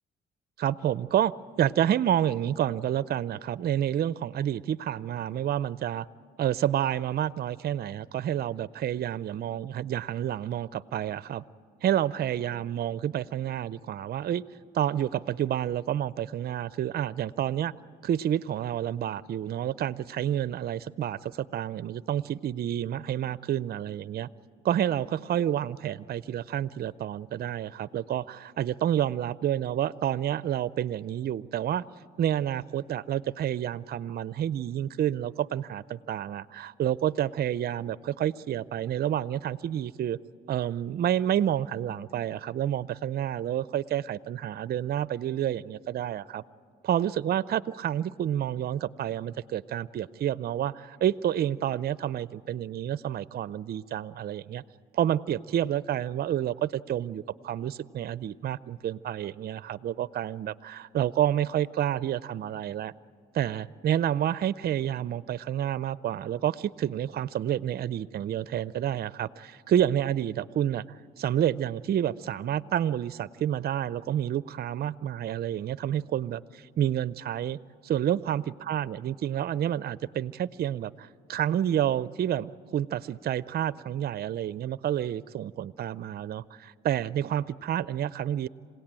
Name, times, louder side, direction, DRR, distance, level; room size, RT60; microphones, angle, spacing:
voice 1, 0.6-6.1 6.4-11.4 11.8-14.4 14.7-17.7 18.0-24.3 24.6-31.8 32.2-40.2 40.5-46.4 46.8-54.6 54.9-62.9 63.3-70.8 71.2-77.6 77.8-88.5, right 10 dB, 55° right, 18 dB, 0.5 m, -29 dB
27.0 x 17.5 x 8.9 m, 2.2 s
cardioid pair, 75°, 19 cm